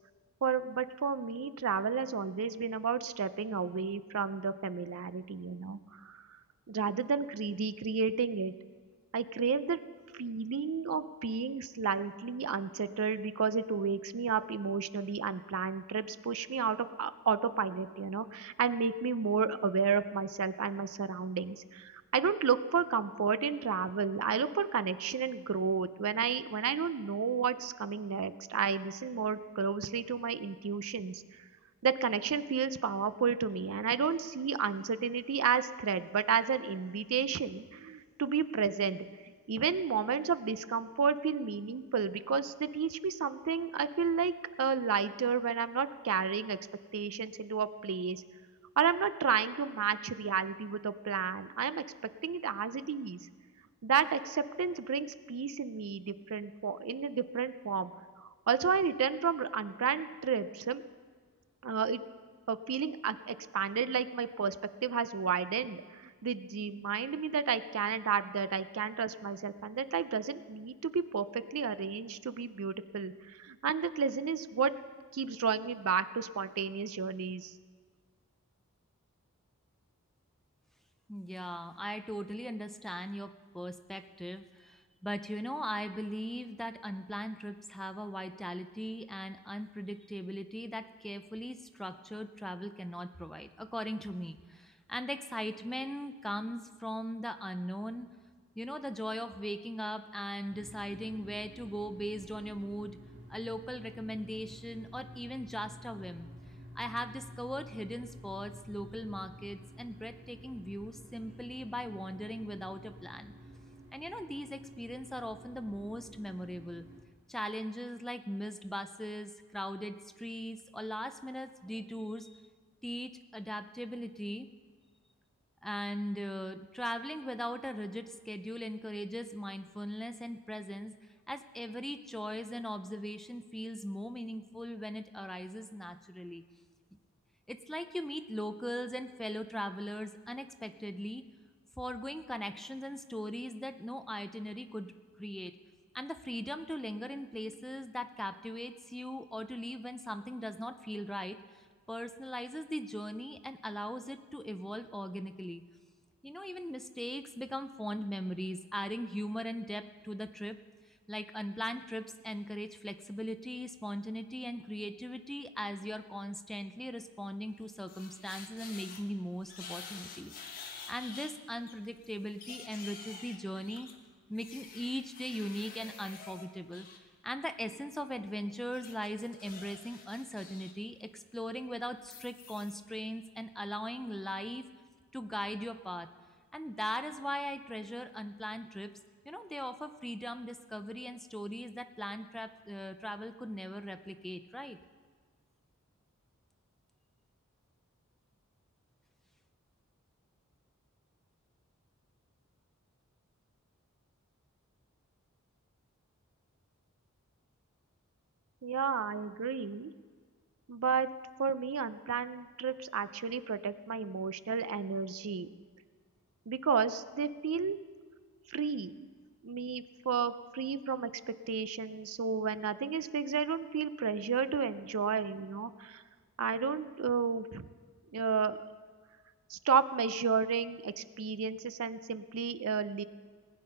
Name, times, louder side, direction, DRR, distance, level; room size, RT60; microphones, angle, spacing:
voice 1, 0.4-6.2 6.7-8.5 9.1-9.8 10.1-31.4 31.8-39.1 39.5-46.6 46.9-48.2 48.8-51.8 52.2-53.2 53.8-57.9 58.2-60.8 61.6-62.0 62.5-64.6 64.8-74.8 75.1-77.5 208.6-209.9 210.7-211.1 211.4-215.5 216.5-217.8 218.5-218.9 219.4-226.0 226.4-227.7 228.1-228.6 229.5-233.0, right 6 dB, 70° right, 15 dB, 0.5 m, -32 dB
voice 2, 81.1-98.1 98.6-103.0 103.3-106.3 106.7-113.3 113.9-116.8 117.3-122.4 122.8-124.5 125.6-130.9 131.3-136.4 137.5-141.2 141.8-144.9 145.2-145.5 145.9-155.6 156.2-160.6 161.1-173.9 174.3-176.9 177.2-184.7 185.1-186.1 186.5-188.9 189.3-194.8, equal, ahead, 8 dB, 0.4 m, -40 dB
sound 1, 100.5-117.0, equal, 55° right, 2.4 m, -51 dB
sound 2, 167.5-169.0 169.4-171.3 171.7-177.0 178.7-180.7 181.1-181.3 182.0-182.7, left 5 dB, 40° left, 1.3 m, -48 dB
19.5 x 8.7 x 5.3 m, 1.5 s
head